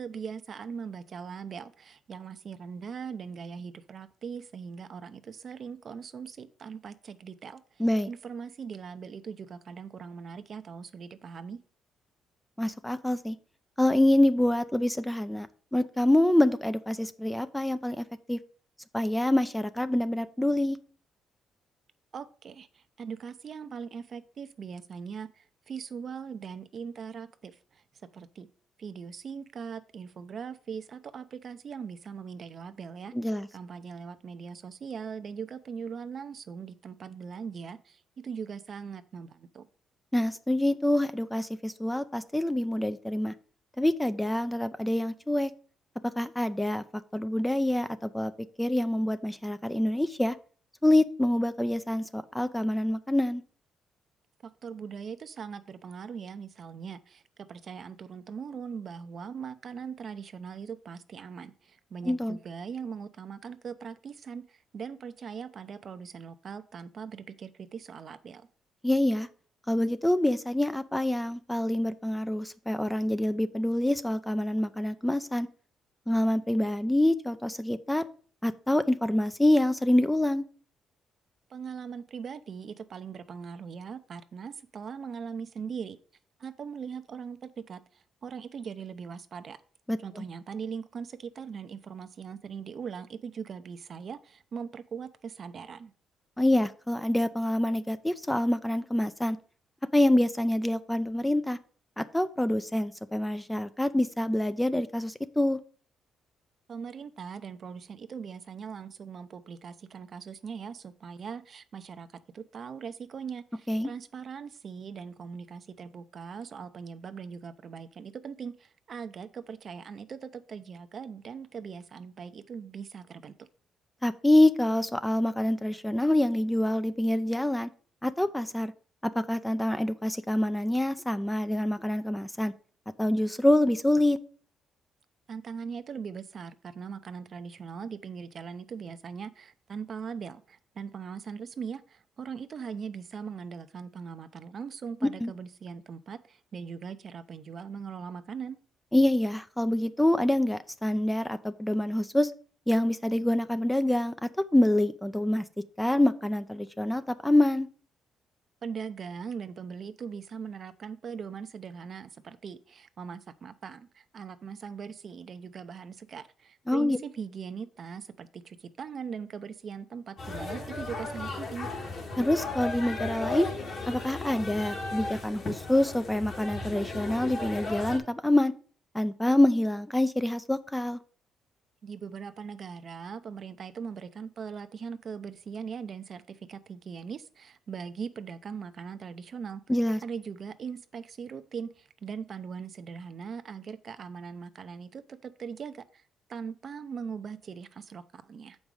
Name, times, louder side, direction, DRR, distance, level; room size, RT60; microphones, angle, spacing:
voice 1, 0.0-11.6 22.1-27.8 28.1-28.5 28.8-39.7 54.4-68.5 81.5-86.0 86.4-89.6 90.0-95.9 106.7-112.1 112.3-123.5 135.3-148.6 158.6-171.7 181.8-189.6 190.0-196.0 196.3-198.6, right 6 dB, 50° right, 11 dB, 0.6 m, -40 dB
voice 2, 12.6-13.4 13.8-18.4 18.9-20.8 33.1-33.5 40.1-43.3 43.8-45.5 46.0-46.8 47.1-48.3 48.6-50.4 50.8-53.4 62.0-62.4 68.8-69.3 69.7-75.5 76.1-78.0 78.4-80.4 89.9-90.2 96.4-99.4 99.9-101.6 102.0-105.6 113.7-113.9 124.0-127.7 128.0-128.7 129.0-132.5 133.0-134.2 145.0-145.3 148.9-152.3 152.7-155.4 155.8-157.7 166.7-167.0 172.2-173.5 173.9-178.5 178.9-181.0 189.7-190.0, left 1 dB, 5° left, 12 dB, 0.5 m, -26 dB
sound 1, 170.2-178.0, left 3 dB, 50° left, 1.9 m, -36 dB
7.0 x 5.3 x 4.8 m, 0.43 s
cardioid pair, 90°, 0 cm